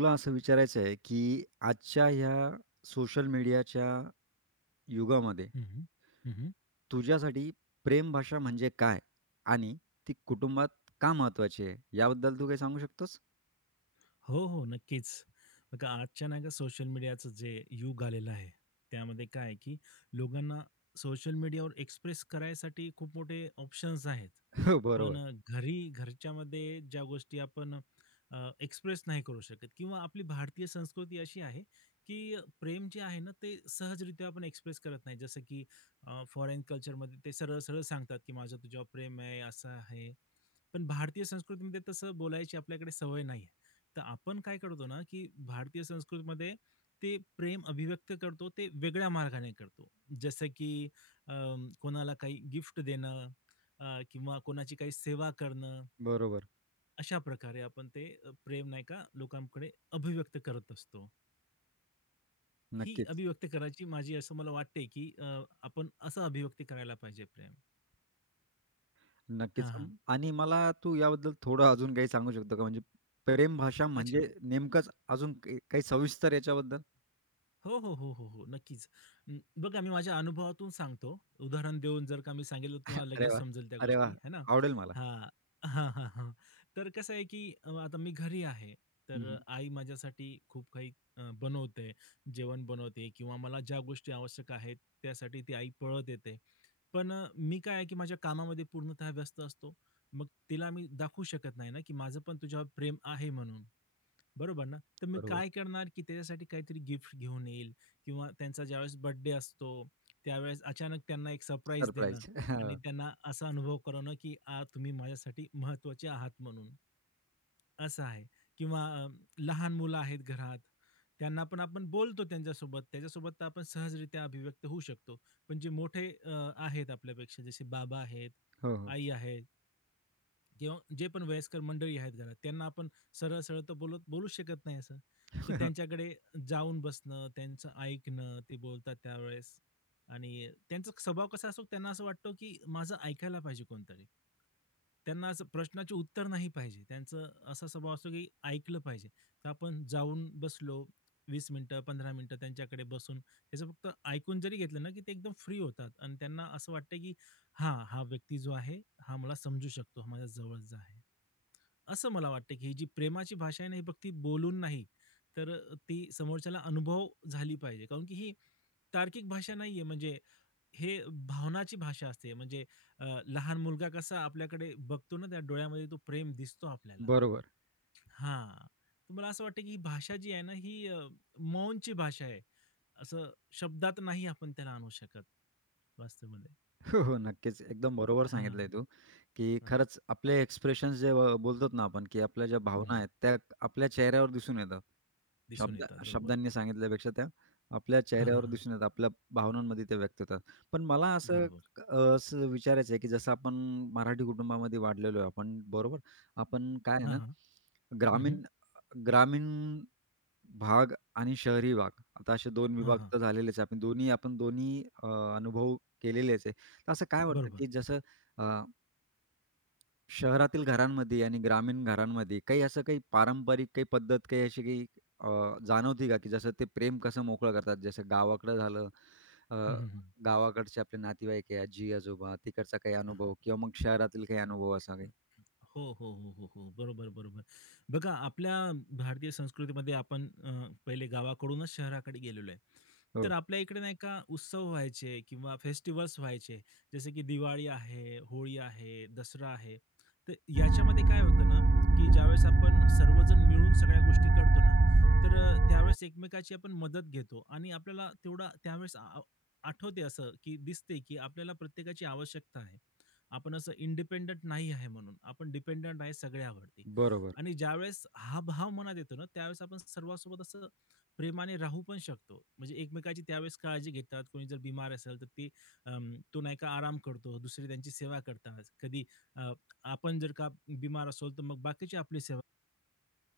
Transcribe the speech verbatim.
मला असं विचारायचं आहे, की आजच्या ह्या सोशल मीडियाच्या युगामध्ये हं, हं. हं, हं. तुझ्यासाठी प्रेम भाषा म्हणजे काय? आणि ती कुटुंबात का महत्त्वाची आहे? याबद्दल तू काही सांगू शकतोस? हो, हो. नक्कीच. बघा आजच्या नाही का सोशल मीडियाचं जे युग आलेलं आहे, त्यामध्ये काय आहे, की लोकांना सोशल मीडियावर एक्सप्रेस करायसाठी खूप मोठे ऑप्शन्स आहेत. हो, पण बरोबर. अ, घरी घरच्यामध्ये ज्या गोष्टी आपण एक्सप्रेस नाही करू शकत किंवा आपली भारतीय संस्कृती अशी आहे, की प्रेम जे आहे ना, ते सहजरित्या आपण एक्सप्रेस करत नाही. जसं की फॉरेन कल्चरमध्ये ते सरळ-सरळ सांगतात, की माझं तुझ्यावर प्रेम आहे, असं आहे. पण भारतीय संस्कृतीमध्ये तसं बोलायची आपल्याकडे सवय नाही आहे. तर आपण काय करतो ना, की भारतीय संस्कृतीमध्ये ते प्रेम अभिव्यक्त करतो, ते वेगळ्या मार्गाने करतो. जसं की अ, कोणाला काही गिफ्ट देणं अ, किंवा कोणाची काही सेवा करणं, बरोबर. अशा प्रकारे आपण ते अ, प्रेम नाही का लोकांकडे अभिव्यक्त करत असतो. ही नक्कीच. अभिव्यक्त करायची माझी असं मला वाटते, की अ, आपण असं अभिव्यक्ती करायला पाहिजे प्रेम. नक्कीच. हां, अं, हां. आणि मला तू याबद्दल थोडं अजून काही सांगू शकतो का? म्हणजे प्रेम भाषा अच्छा. म्हणजे नेमकंच अजून काही काही सविस्तर याच्याबद्दल? हो, हो, हो, हो, हो. नक्कीच. अं, बघा मी माझ्या अनुभवातून सांगतो. उदाहरण देऊन जर का मी सांगितलं तर तुम्हाला अरे लगेच वाह! समजेल त्या अरे गोष्टी, वाह! है ना? आवडेल मला. हां. हां, हां, हां. तर कसं आहे, की अ, आता मी घरी आहे. हं, तर हं. आई माझ्यासाठी खूप काही अ, बनवते, जेवण बनवते किंवा मला ज्या गोष्टी आवश्यक आहेत त्यासाठी ती आई पळत येते. पण अ, मी काय आहे, की माझ्या कामामध्ये पूर्णतः व्यस्त असतो. मग तिला मी दाखवू शकत नाही ना, की माझं पण तुझ्यावर प्रेम आहे म्हणून. बरोबर ना? तर मी बरोबर. काय करणार, की त्याच्यासाठी काहीतरी गिफ्ट घेऊन येईल किंवा त्यांचा ज्यावेळेस बर्थडे असतो, त्यावेळेस अचानक त्यांना एक सरप्राईज देणं सरप्राईज. आणि त्यांना असा अनुभव करवणं, की आ, तुम्ही माझ्यासाठी महत्त्वाचे आहात म्हणून. असं आहे किंवा अ, लहान मुलं आहेत घरात, त्यांना पण आपण बोलतो त्यांच्यासोबत. त्याच्यासोबत तर आपण सहजरित्या अभिव्यक्त होऊ शकतो. पण जे मोठे अ, आहेत आपल्यापेक्षा जसे बाबा आहेत, हो, हो. आई आहेत किंवा जे पण वयस्कर मंडळी आहेत घरात, त्यांना आपण सरळ-सरळ तर बोलत बोलूच शकत नाही असं. तर त्यांच्याकडे जाऊन बसणं, त्यांचं ऐकणं, ते बोलतात त्यावेळेस आणि त्यांचा स्वभाव कसा असतो, त्यांना असं वाटतं, की माझं ऐकायला पाहिजे कोणतरी. त्यांना असं प्रश्नाचे उत्तर नाही पाहिजे. त्यांचं असा स्वभाव असतो, की ऐकलं पाहिजे. तर आपण जाऊन बसलो वीस मिनिटं, पंधरा मिनिटं त्यांच्याकडे बसून त्याचं फक्त ऐकून जरी घेतलं ना, की ते एकदम फ्री होतात आणि त्यांना असं वाटतं, की हां, हा व्यक्ती जो आहे, हा मला समजू शकतो, हा माझ्या जवळचा आहे. असं मला वाटतं, की ही जी प्रेमाची भाषा आहे ना, ही फक्त बोलून नाही, तर अ, ती समोरच्याला अनुभव झाली पाहिजे. काऊन की ही तार्किक भाषा नाहीये, म्हणजे हे भावनाची भाषा असते. म्हणजे अ, लहान मुलगा कसा आपल्याकडे बघतो ना, त्या डोळ्यामध्ये तो प्रेम दिसतो आपल्याला. बरोबर. हां, तर मला असं वाटतं, की ही भाषा जी आहे ना, ही अ, मौनची भाषा आहे. असं शब्दात नाही आपण त्याला आणू शकत वास्तवामध्ये. हो, हो. नक्कीच. एकदम बरोबर सांगितलंय हां, तू, की हां. खरंच आपले एक्सप्रेशन्स जे ब बोलतो ना आपण, की आपल्या ज्या भावना हं, आहेत, त्या आपल्या चेहऱ्यावर दिसून येतात. दिसून शब्द येतात. बरोबर. शब्दांनी सांगितल्यापेक्षा त्या आपल्या हां, हां, चेहऱ्यावर हां. दिसून येतात. आपल्या भावनांमध्ये ते व्यक्त होतात. पण मला असं बरोबर. अ, असं विचारायचं आहे, की जसं आपण मराठी कुटुंबामध्ये वाढलेलो आहे आपण, बरोबर? आपण काय आहे हां, ना, हां. हं, हं. ग्रामीण ग्रामीण भाग आणि शहरी भाग आता असे दोन हां, विभाग हां. तर झालेलेच आहे. आपण दोन्ही आपण दोन्ही अ, अनुभव केलेलेच आहे. तर असं काय वाटतं, बरोबर. की जसं अ, शहरातील घरांमध्ये आणि ग्रामीण घरांमध्ये काही असं काही पारंपरिक काही पद्धत काही अशी काही अ, जाणवती का, की जसं ते प्रेम कसं मोकळं करतात? जसं गावाकडं झालं अ, हं, हं, हं. गावाकडचे आपले नातेवाईक आहे, आजी-आजोबा तिकडचा काही अनुभव किंवा मग शहरातील काही अनुभव असा काही? हो, हो, हो, हो, हो. बरोबर, बरोबर. बघा आपल्या भारतीय संस्कृतीमध्ये आपण अ, पहिले गावाकडूनच शहराकडे गेलेलो आहे. तर हो. आपल्या इकडे नाही का उत्सव व्हायचे किंवा फेस्टिव्हल्स व्हायचे. जसे की दिवाळी आहे, होळी आहे, दसरा आहे. तर याच्यामध्ये काय होतं ना, की ज्यावेळेस आपण सर्वजण मिळून सगळ्या गोष्टी करतो ना, तर अ, त्यावेळेस एकमेकाची आपण मदत घेतो आणि आपल्याला तेवढा त्यावेळेस आ आठवते असं, की दिसते, की आपल्याला प्रत्येकाची आवश्यकता आहे. आपण असं इंडिपेंडंट नाही आहे म्हणून. आपण डिपेंडंट आहे सगळ्यावरती. बरोबर. आणि ज्यावेळेस हा भाव मनात येतो ना, त्यावेळेस आपण सर्वांसोबत असं प्रेमाने राहू पण शकतो. म्हणजे एकमेकाची त्यावेळेस काळजी घेतात. कोणी जर बिमार असेल, तर ते अं, तो नाही का आराम करतो. दुसरे त्यांची सेवा करतात. कधी अ, आपण जर का बिमार असलो, तर मग बाकीची आपली सेवा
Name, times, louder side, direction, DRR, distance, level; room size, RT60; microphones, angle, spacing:
voice 1, 0.0-4.1 4.9-5.5 6.9-7.5 7.8-9.0 9.5-9.8 10.1-10.7 11.0-13.2 24.6-25.2 56.0-56.4 62.7-63.1 69.3-72.8 73.3-76.8 82.9-83.4 83.8-84.1 84.5-84.9 89.1-89.4 105.2-105.4 111.8-112.8 128.6-128.9 135.3-135.7 177.0-177.4 186.8-188.9 189.4-194.8 195.5-197.3 197.7-200.4 200.7-206.0 206.4-207.2 207.9-208.4 208.9-209.9 210.5-211.9 212.3-215.8 216.0-216.5 216.9-218.0 218.4-218.7 220.1-224.9 225.2-228.9 229.5-229.8 230.2-235.1 243.1-243.3 266.9-267.4, right 2 dB, 60° right, 5.7 m, -31 dB
voice 2, 5.5-5.9 6.2-6.5 14.2-18.5 18.9-20.7 20.9-24.3 25.0-27.8 28.3-31.6 32.1-40.2 40.7-43.5 44.0-46.6 47.0-53.3 53.8-55.9 57.0-61.1 62.8-67.6 69.6-69.9 74.0-74.1 77.6-84.5 84.9-85.3 85.6-88.8 89.1-94.8 95.0-96.4 96.9-99.7 100.1-103.7 104.4-107.7 108.1-109.9 110.2-112.2 112.6-116.8 117.8-118.3 118.6-120.6 121.2-125.2 125.5-128.3 128.9-129.5 130.6-135.0 135.5-139.5 140.1-144.1 145.1-149.1 149.4-150.9 151.3-153.2 153.5-160.9 161.9-164.9 165.4-168.3 168.9-170.2 170.7-172.7 173.0-177.1 178.1-178.7 179.1-182.4 183.0-185.2 186.0-186.5 188.3-188.6 189.6-189.8 192.8-193.0 195.5-196.3 198.2-198.4 201.2-201.6 207.0-207.3 208.1-208.4 212.8-213.1 217.3-217.6 229.7-230.1 235.0-235.1 235.7-249.8 250.3-251.6 252.0-254.8 255.2-259.2 259.6-262.8 263.3-266.7 267.4-270.7 271.2-279.6 279.8-282.4, left 2 dB, 75° left, 7.6 m, -40 dB
sound 1, 250.5-255.9, right 2 dB, 45° right, 0.8 m, -22 dB
open air
head